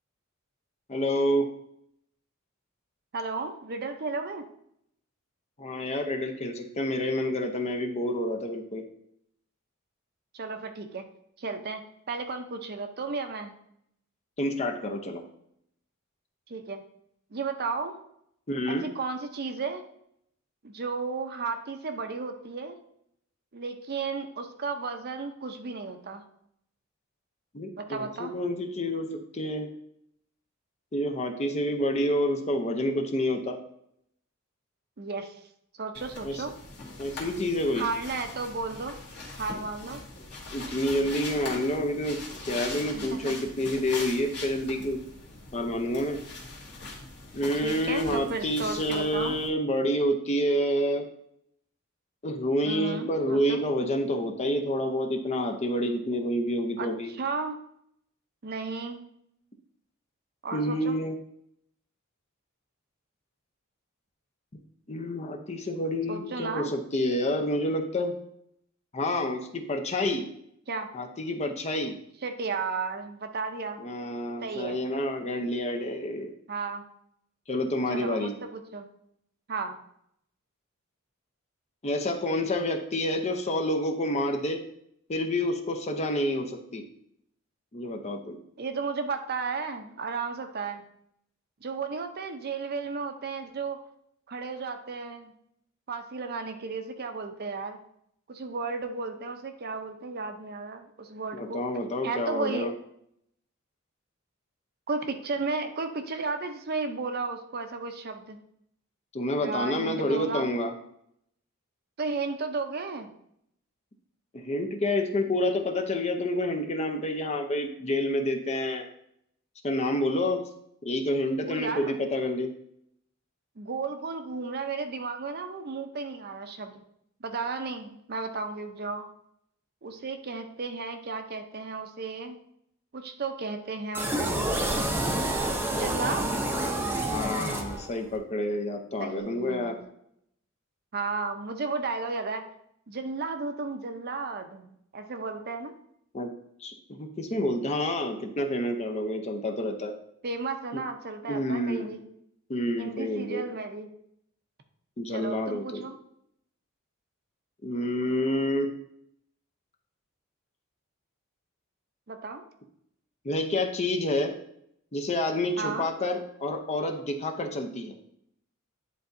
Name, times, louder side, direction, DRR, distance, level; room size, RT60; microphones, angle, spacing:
voice 1, 0.9-1.5 5.6-8.8 14.4-15.2 18.5-18.9 27.5-29.7 30.9-33.6 36.2-36.4 37.0-37.9 40.5-42.2 42.5-45.0 45.5-46.2 47.3-51.1 52.2-57.1 60.5-61.1 64.9-68.1 68.9-70.3 70.9-72.0 73.8-76.3 77.5-78.3 81.8-84.6 85.1-86.8 87.7-88.4 101.3-102.7 109.1-110.7 114.3-118.8 119.6-120.5 120.8-122.5 137.0-139.7 146.1-146.3 146.6-149.9 150.7-150.8 151.3-151.9 152.5-153.4 155.0-155.9 157.6-158.7 163.2-164.3 164.9-167.9, left 1 dB, 30° left, 4 dB, 0.7 m, -28 dB
voice 2, 3.1-4.4 10.3-11.1 11.4-13.5 16.5-16.8 17.3-18.0 18.7-19.8 20.6-22.8 23.5-26.2 27.8-28.3 35.0-35.4 35.8-36.5 37.7-39.0 39.4-40.0 42.9-43.3 47.6-49.4 52.6-53.6 56.8-57.6 58.4-59.0 60.4-61.0 66.1-66.7 70.7-70.9 72.2-73.8 74.4-74.8 76.5-76.8 77.9-78.9 79.5-79.8 88.6-90.8 91.6-93.9 94.3-95.3 95.9-97.8 98.3-101.6 102.0-102.7 104.9-108.4 109.4-110.5 112.0-113.1 121.4-121.9 123.6-126.7 127.2-129.1 129.8-132.4 132.9-134.5 135.7-136.5 139.0-139.8 140.9-142.5 142.9-145.7 150.2-152.0 152.8-153.9 155.1-155.9 162.1-162.4 165.6-165.9, right 4 dB, 50° right, 6 dB, 0.6 m, -34 dB
sound 1, 35.9-49.5, left 2 dB, 55° left, 1.8 m, -41 dB
sound 2, 133.9-138.2, right 1 dB, 10° right, 0.6 m, -28 dB
10.0 x 3.9 x 2.6 m, 0.72 s
head